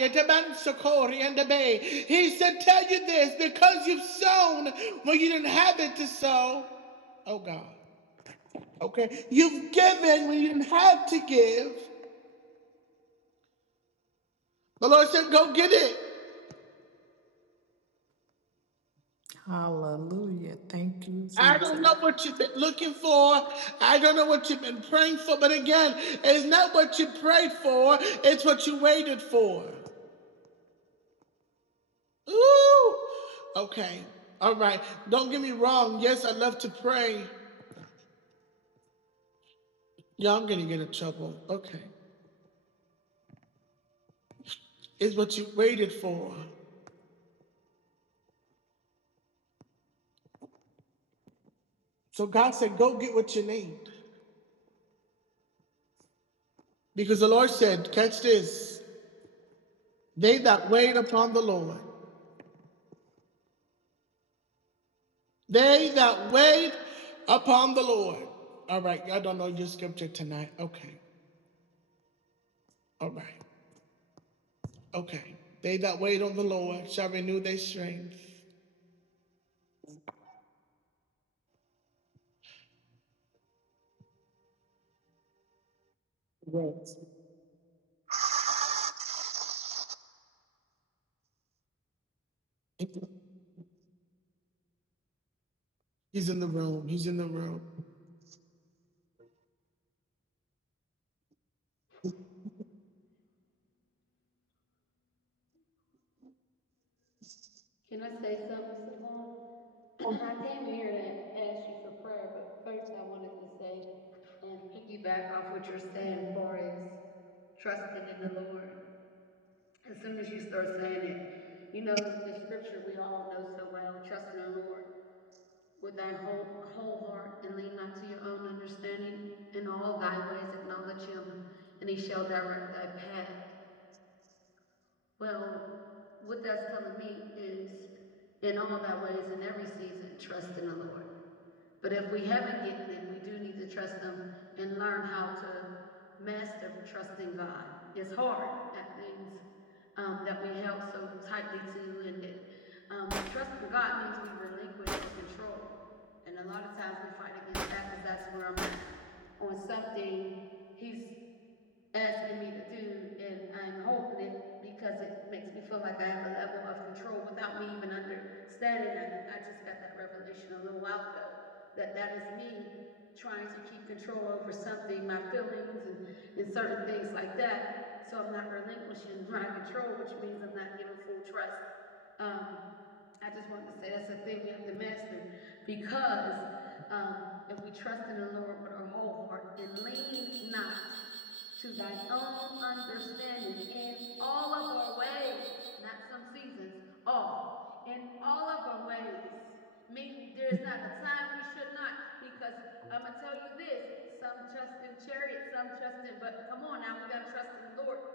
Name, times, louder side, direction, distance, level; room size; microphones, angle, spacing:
voice 1, 0.0-6.6 7.3-7.7 8.3-11.8 14.8-16.0 21.4-29.8 32.3-33.0 33.3-34.1 34.4-37.3 37.8-37.9 40.2-41.9 44.5-44.6 45.0-46.5 52.2-53.7 57.0-58.8 60.2-61.8 65.5-68.3 68.7-70.9 73.0-73.3 74.9-75.2 75.6-78.1 79.9-80.0 86.5-86.8 88.1-89.9 96.1-97.6 102.0-102.1 110.0-110.2 118.2-118.3, right 4 dB, 35° right, 0.6 m, -25 dB
voice 2, 19.3-21.8, right 3 dB, 80° right, 0.8 m, -34 dB
voice 3, 107.9-109.3 110.0-113.8 114.2-116.8 117.6-118.7 119.8-121.2 121.7-124.8 125.8-129.2 129.5-131.3 131.8-133.4 135.2-135.6 136.2-137.7 138.4-141.0 141.8-144.2 144.6-145.7 146.2-147.7 147.9-149.3 150.0-155.7 156.3-158.8 159.4-160.3 160.8-161.0 161.9-164.3 164.6-168.2 168.6-171.3 171.8-172.7 173.2-177.6 178.1-181.5 182.2-182.6 183.2-190.7 191.6-195.4 195.8-196.7 197.1-197.3 197.8-199.3 199.9-201.9 202.2-202.5 202.9-203.8 204.2-208.0, left 2 dB, 85° left, 3.3 m, -38 dB
Gunshot gunfire, 153.1-153.3 154.2-154.3 154.9-155.1 157.5-157.8 158.6-158.8, right 1 dB, 5° right, 1.1 m, -37 dB
sound 1, 189.6-195.8, right 8 dB, 65° right, 1.9 m, -45 dB
24.0 x 21.0 x 8.1 m
head